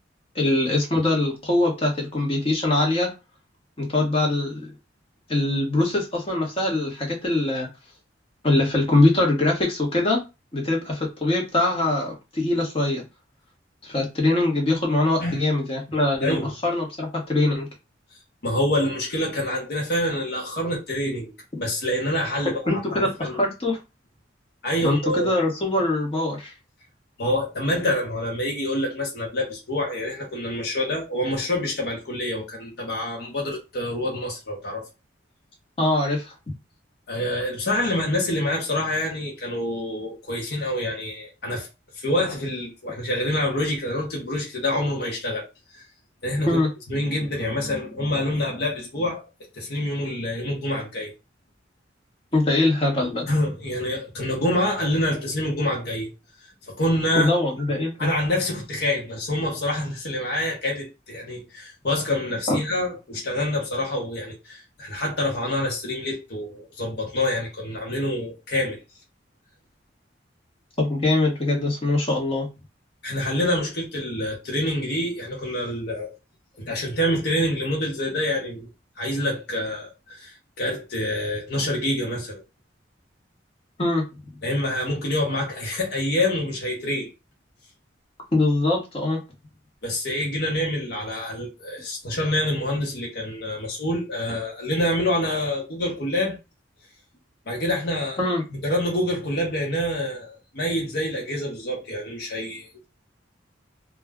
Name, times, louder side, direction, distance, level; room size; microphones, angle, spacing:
voice 1, 0.3-3.1 3.8-4.7 5.3-7.7 8.4-10.2 10.5-13.0 13.8-17.7 22.7-23.8 24.8-26.5 35.8-36.3 46.5-46.7 52.3-53.3 57.2-58.1 62.5-62.6 70.8-72.5 83.8-84.0 88.3-89.2 98.2-98.4, left 2 dB, 30° left, 0.9 m, -22 dB
voice 2, 18.4-23.4 24.6-25.3 27.2-34.9 37.1-41.7 41.9-45.5 45.7-45.8 46.2-46.6 46.9-49.2 49.5-51.1 53.3-56.1 56.7-57.3 58.0-68.8 73.0-76.1 76.6-78.7 79.0-82.4 84.4-87.1 89.8-96.4 97.5-102.9, left 1 dB, 60° left, 0.9 m, -26 dB
2.3 x 2.1 x 3.5 m
head